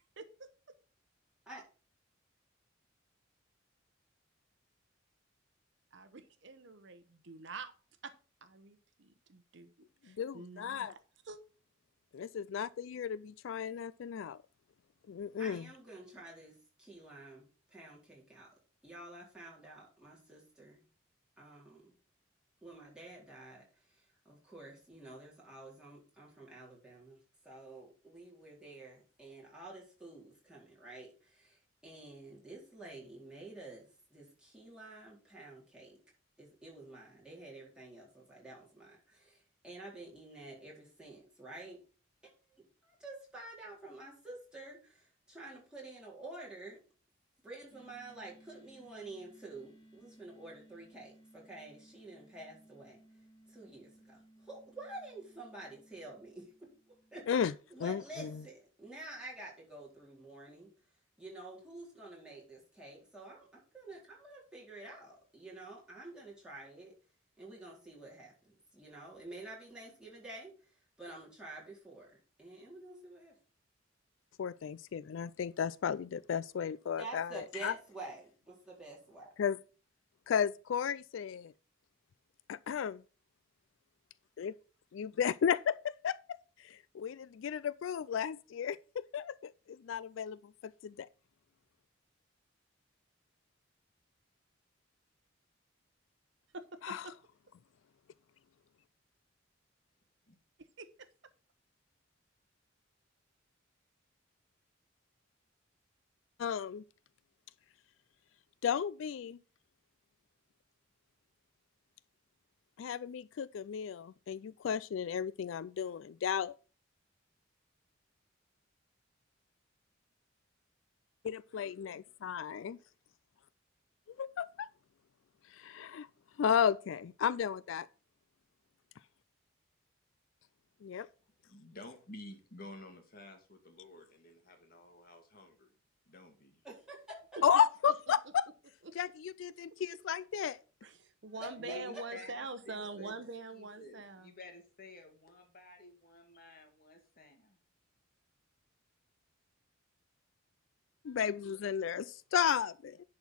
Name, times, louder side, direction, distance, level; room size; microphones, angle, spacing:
voice 1, 0.2-0.7 5.9-7.7 8.0-8.1 8.4-9.7 10.0-11.0 11.2-11.4 96.5-97.1 100.6-100.9 138.8-138.9 140.8-144.3, right 3 dB, 65° right, 0.9 m, -45 dB
voice 2, 10.1-10.9 12.1-14.4 15.1-15.6 57.3-57.5 57.8-58.3 74.4-77.7 79.4-79.6 80.3-81.5 82.5-83.0 84.4-84.5 84.9-85.7 86.0-86.2 86.6-89.5 89.8-90.4 90.8-91.1 96.8-97.0 106.4-106.8 108.6-109.4 112.8-116.5 121.2-122.8 124.2-124.7 125.5-126.1 126.4-127.9 130.8-131.1 137.4-138.5 139.0-140.6 151.0-153.0, left 8 dB, 75° left, 0.3 m, -33 dB
voice 3, 15.4-18.5 18.8-20.8 21.4-21.9 22.6-27.2 27.4-36.0 36.4-41.8 42.5-46.8 47.4-53.0 53.5-56.5 56.9-60.7 61.2-66.9 67.4-70.5 71.0-73.4 77.0-79.3 136.6-137.2 141.4-142.0, right 2 dB, 5° right, 4.1 m, -50 dB
sound 1, 47.7-57.4, right 1 dB, 25° left, 3.3 m, -61 dB
voice 4, 131.4-135.7 136.1-136.6 141.6-143.1 143.5-147.6, left 2 dB, 50° left, 1.9 m, -52 dB
10.5 x 4.4 x 5.8 m
head